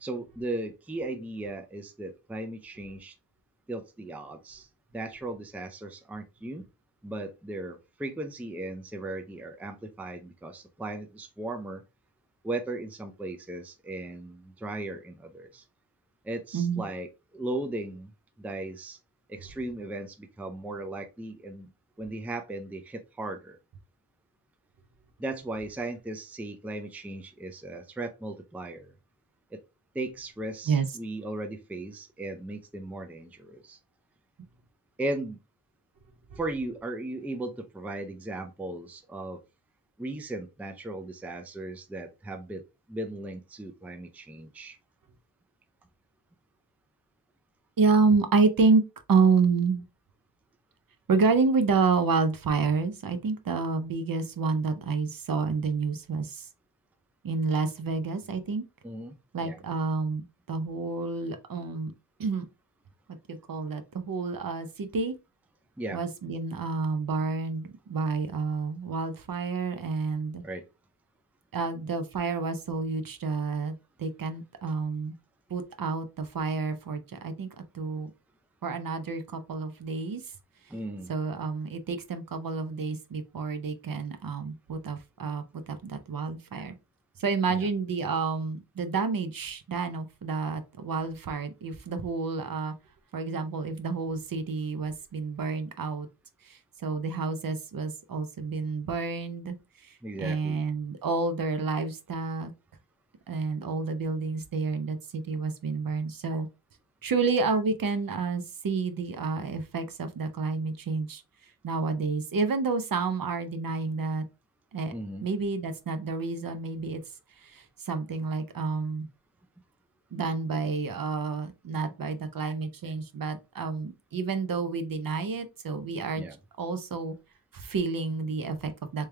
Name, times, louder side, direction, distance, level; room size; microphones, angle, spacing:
voice 1, 0.0-3.1 3.7-4.7 4.9-6.6 7.0-11.8 12.4-15.6 16.2-18.1 18.4-19.0 19.3-21.7 22.0-23.6 25.2-28.9 29.5-29.6 29.9-33.8 35.0-35.4 36.4-39.4 40.0-42.6 42.9-44.8 58.8-59.2 59.4-59.6 65.8-66.0 70.4-70.7 80.7-81.1 87.5-87.7 100.0-100.6 114.9-115.3 126.2-126.4, right 2 dB, 5° right, 0.4 m, -37 dB
voice 2, 16.5-16.9 30.7-30.9 47.8-48.8 49.1-49.9 51.1-56.5 57.2-58.6 59.3-61.9 62.2-62.5 63.3-65.1 65.9-70.4 71.5-73.7 74.0-75.1 75.5-77.5 77.7-78.1 78.6-80.2 81.1-86.8 87.2-92.7 93.1-96.1 96.5-99.6 99.8-102.5 103.3-106.5 107.0-111.2 111.6-114.2 114.7-114.9 115.2-117.0 117.4-119.1 120.1-126.2 126.6-127.1 127.5-129.1, right 4 dB, 55° right, 0.7 m, -29 dB
3.4 x 3.3 x 3.2 m
wide cardioid pair, 120°, 42 cm